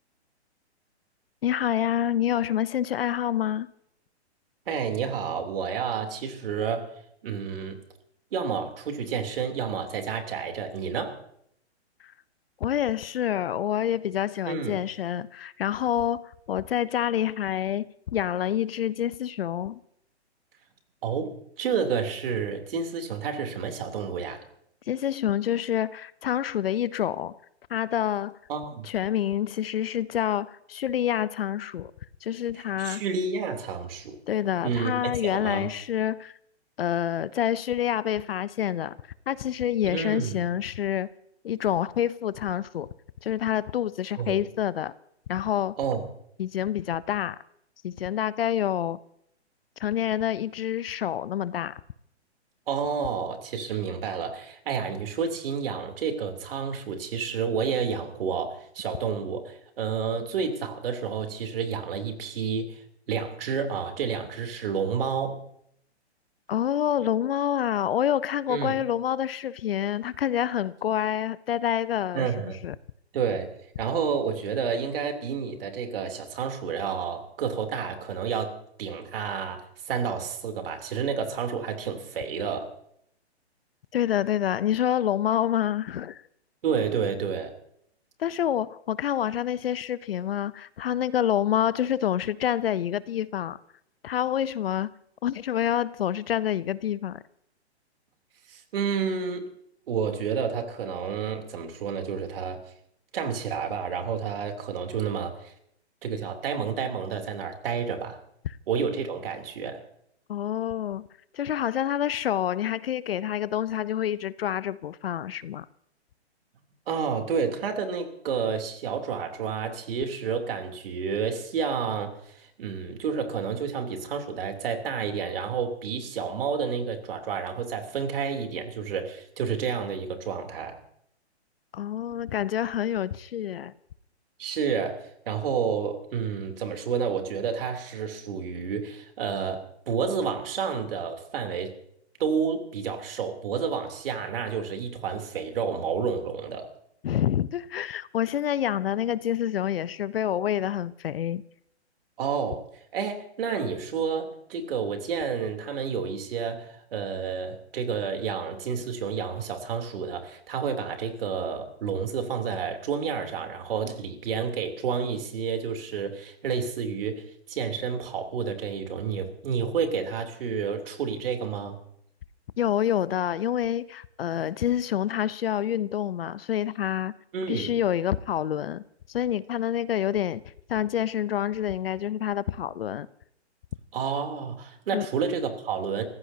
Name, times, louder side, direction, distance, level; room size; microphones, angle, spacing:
voice 1, 1.4-3.7 12.0-12.1 12.6-19.8 24.9-27.4 27.7-28.4 28.8-31.9 32.2-33.0 34.3-36.3 36.8-39.0 39.3-41.1 41.4-42.9 43.2-44.9 45.3-45.7 46.4-47.4 47.8-49.0 49.8-51.8 66.5-72.3 72.6-72.7 83.9-86.2 88.2-93.6 94.0-94.9 95.2-97.2 110.3-111.1 111.3-115.7 131.7-133.7 147.0-151.4 172.6-177.1 177.5-178.8 179.1-180.4 180.7-183.1 184.9-185.1, left 10 dB, 60° left, 0.7 m, -27 dB
voice 2, 4.7-6.9 7.2-7.8 8.3-11.2 14.5-14.8 21.0-24.4 28.5-28.9 32.8-34.2 34.6-35.7 39.8-40.4 44.2-44.4 45.8-46.0 52.7-65.4 68.5-68.8 72.1-72.6 73.1-73.5 73.8-82.7 86.6-87.5 98.5-99.5 99.9-102.6 103.1-105.5 106.0-108.2 108.7-109.8 116.9-130.8 134.4-141.7 142.2-146.7 152.2-152.6 152.9-171.8 177.3-177.7 183.9-186.0, right 6 dB, 55° right, 3.2 m, -30 dB
29.5 x 15.5 x 2.8 m
hypercardioid pair, 145°, 34 cm